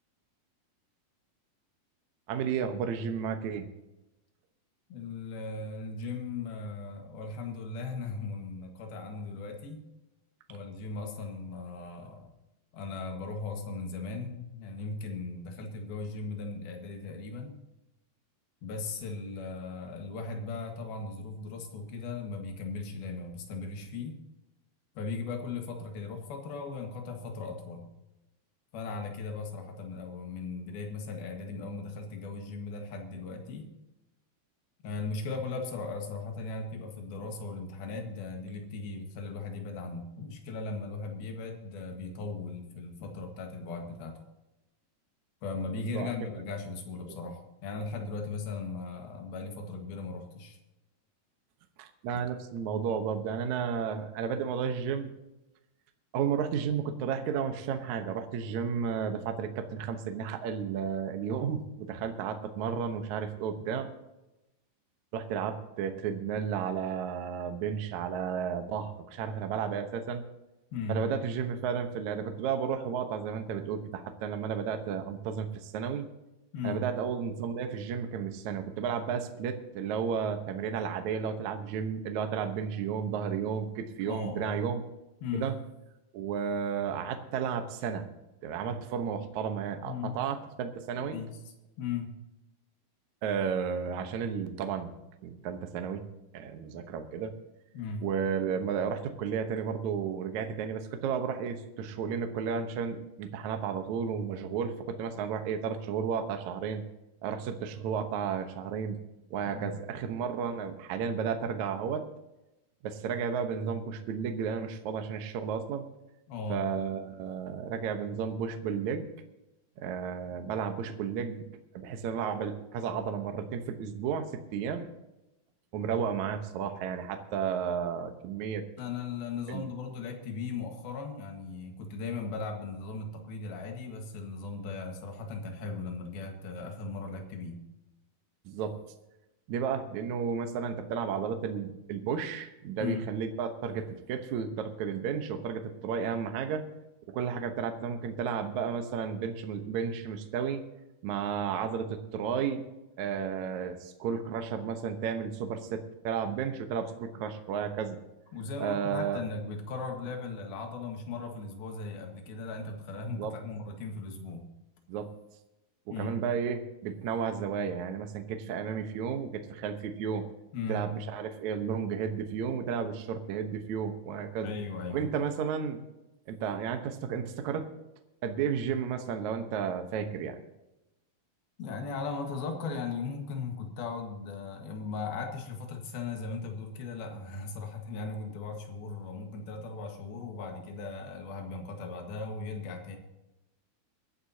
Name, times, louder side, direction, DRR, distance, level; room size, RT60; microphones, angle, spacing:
voice 1, 2.3-3.7 45.8-46.1 47.1-47.2 51.8-55.1 56.1-63.9 65.1-70.2 70.9-76.1 76.6-84.8 85.3-85.5 86.1-88.1 88.4-91.2 93.2-94.9 95.2-96.1 96.3-97.4 98.0-106.8 107.2-109.0 109.3-112.1 112.8-115.9 116.5-119.1 119.8-121.5 121.7-124.9 125.7-128.7 129.5-129.6 138.5-138.8 139.5-146.6 147.1-150.6 151.0-152.6 153.0-158.0 158.6-159.2 163.1-163.4 164.9-165.1 166.0-170.3 170.7-174.5 174.9-175.8 176.3-177.7 178.2-180.4, right 7 dB, 65° right, 6 dB, 2.1 m, -33 dB
voice 2, 4.9-9.9 10.5-12.3 12.7-17.6 18.6-24.2 25.0-27.9 28.7-33.7 34.8-44.2 45.4-50.6 63.6-63.8 70.7-71.0 76.5-76.9 84.0-84.7 85.2-85.5 89.8-90.2 91.0-91.4 91.8-92.1 97.7-98.1 109.5-109.8 116.3-116.7 128.8-137.6 142.8-143.1 158.3-164.5 165.9-166.2 170.5-170.9 174.4-175.1 181.6-193.0, left 4 dB, 80° left, 3 dB, 3.5 m, -37 dB
22.5 x 11.5 x 2.8 m, 0.95 s
omnidirectional pair, 4.3 m